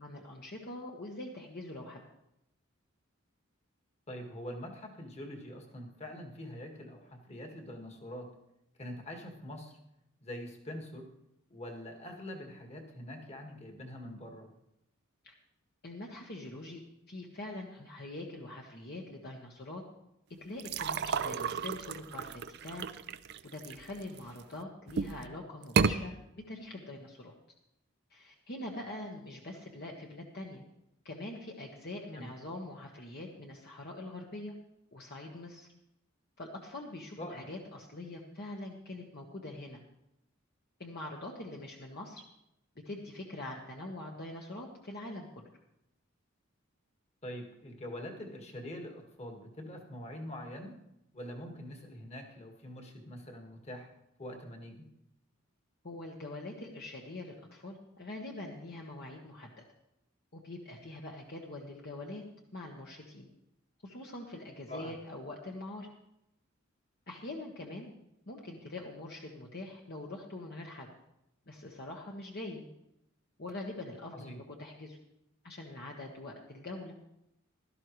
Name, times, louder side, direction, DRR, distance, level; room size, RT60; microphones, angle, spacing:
voice 1, 0.0-2.0 15.2-15.3 15.8-16.8 17.1-19.8 20.4-22.9 23.4-27.3 28.1-30.6 31.0-34.5 34.9-35.7 36.4-39.8 40.8-42.2 42.8-45.4 55.8-59.6 60.3-62.2 62.5-63.3 63.8-65.9 67.1-67.9 68.3-70.9 71.5-72.7 73.4-75.0 75.4-76.9, left 2 dB, 50° left, -1 dB, 1.2 m, -44 dB
voice 2, 4.1-8.3 8.8-9.8 10.2-11.1 11.5-14.5 32.1-32.3 37.2-37.5 47.2-50.8 51.1-53.9 54.2-54.9 64.7-64.9 74.1-74.4, left 1 dB, 30° left, 3 dB, 1.7 m, -44 dB
Pouring Coffee, 20.6-24.4 24.9-25.3 25.6-26.0, right 6 dB, 50° right, 0.4 m, -32 dB
16.5 x 12.5 x 3.2 m, 0.82 s
head